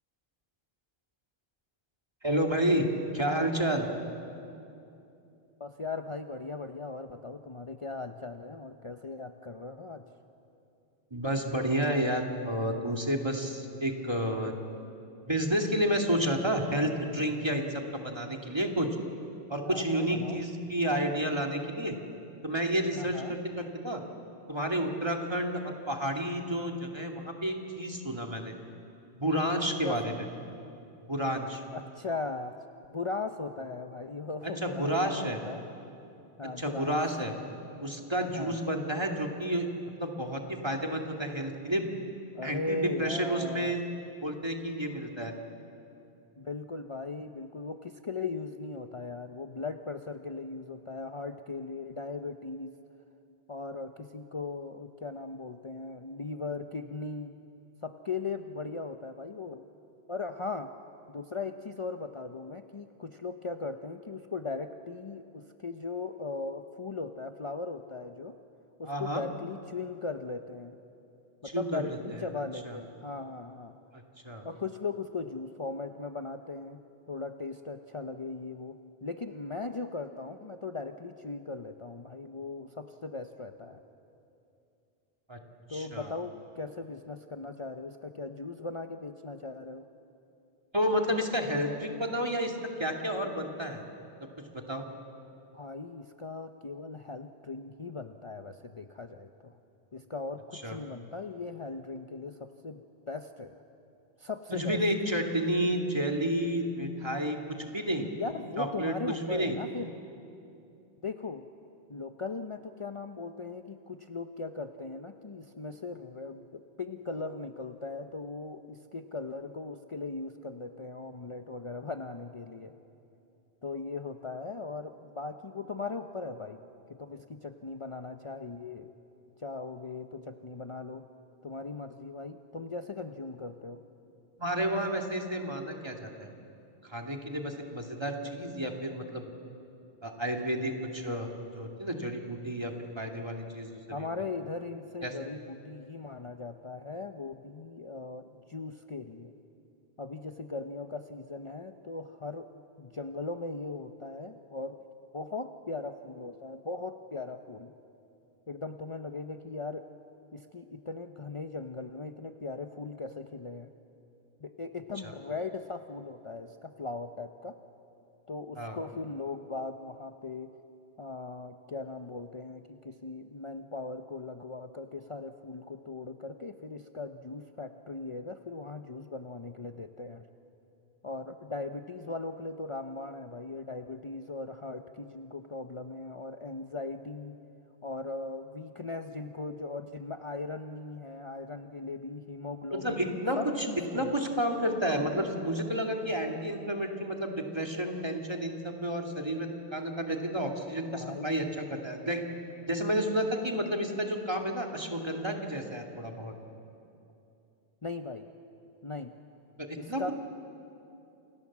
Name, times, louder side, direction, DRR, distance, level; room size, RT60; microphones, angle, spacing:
voice 1, 2.2-2.9 3.1-3.9 11.1-14.5 15.2-18.9 19.5-21.9 22.4-24.0 24.5-28.5 29.2-30.1 31.1-31.6 34.4-35.4 36.6-37.3 37.8-39.7 40.0-41.9 42.4-43.8 44.2-45.3 68.9-69.2 71.5-72.2 72.7-72.8 73.9-74.4 85.3-85.4 85.7-86.1 90.7-93.8 94.5-94.8 100.6-100.8 104.5-107.4 107.7-108.0 108.6-109.6 134.4-136.3 136.9-139.2 140.0-141.3 141.5-144.1 145.0-145.1 165.0-165.1 168.6-168.8 192.7-193.7 193.9-202.2 202.7-206.3 209.6-210.1, equal, 25° right, 2 dB, 2.5 m, -31 dB
voice 2, 5.6-10.0 19.6-20.4 23.0-23.4 29.8-30.3 31.7-32.6 32.9-35.7 36.4-37.0 38.3-38.6 42.3-43.8 46.4-52.8 53.5-57.3 57.8-59.6 60.1-60.7 61.1-68.4 68.8-70.8 71.4-73.8 74.4-76.8 77.1-83.8 85.7-89.9 95.5-99.6 99.9-103.6 104.2-104.8 108.2-109.9 111.0-111.5 111.9-122.7 123.6-126.6 126.9-128.9 129.4-131.0 131.4-133.8 143.9-149.3 150.0-152.5 152.8-154.8 155.1-157.7 158.5-159.9 160.3-163.7 164.4-167.6 168.3-170.5 171.0-180.3 181.0-187.4 187.8-194.1 200.9-201.6 207.8-208.3 208.8-209.1 209.8-210.1, left 3 dB, 35° left, 6 dB, 0.8 m, -38 dB
28.5 x 27.5 x 7.4 m, 2.7 s
omnidirectional pair, 1.0 m